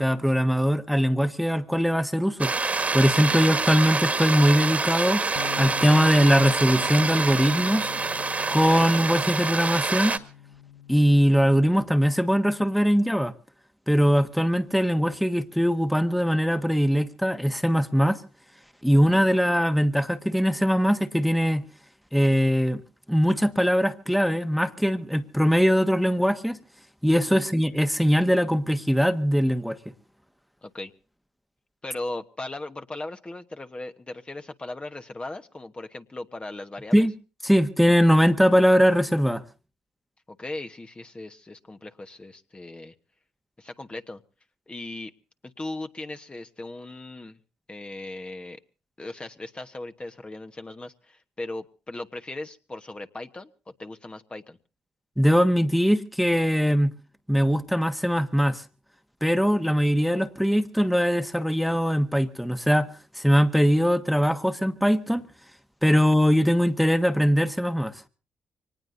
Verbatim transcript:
cada programador al lenguaje al cual le va a hacer uso. Por ejemplo, yo actualmente estoy muy dedicado al tema de la resolución de algoritmos con lenguajes de programación y los algoritmos también se pueden resolver en Java. Pero actualmente el lenguaje que estoy ocupando de manera predilecta es C más más y una de las ventajas que tiene C más más es que tiene eh, muchas palabras clave, más que el, el promedio de otros lenguajes, y eso es, seña- es señal de la complejidad del lenguaje. Ok. Pero palabra, por palabras claves te, refiere- te refieres a palabras reservadas, como por ejemplo para las variables. Sí, sí, tiene noventa palabras reservadas. Ok, sí, sí, es, es, es complejo, es este, está completo. Y tú tienes este un, eh, o sea, estás ahorita desarrollando en C++, pero ¿lo prefieres por sobre Python o te gusta más Python? Debo admitir que me gusta más C más más, pero la mayoría de los proyectos los he desarrollado en Python. O sea, se me han pedido trabajos en Python, pero yo tengo interés de aprender C más más.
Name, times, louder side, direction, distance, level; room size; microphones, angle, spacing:
voice 1, 0.0-2.5 2.9-5.2 5.6-7.9 8.5-10.2 10.9-13.3 13.9-18.2 18.8-21.6 22.1-22.8 23.1-26.6 27.0-29.8 36.9-37.1 37.4-39.4 55.2-56.9 57.3-58.6 59.2-62.9 63.2-65.2 65.8-67.9, equal, ahead, 1.3 m, -21 dB
sound 1, 2.4-10.2, right 3 dB, 35° right, 1.8 m, -26 dB
Bass guitar, 5.4-11.6, left 11 dB, 80° left, 1.0 m, -43 dB
voice 2, 31.8-37.1 40.3-42.9 43.6-44.2 44.7-45.1 45.4-47.4 47.7-48.6 49.0-54.6 65.9-66.1, left 2 dB, 25° left, 1.2 m, -38 dB
25.0 x 19.5 x 2.6 m
hypercardioid pair, 50°, 4 cm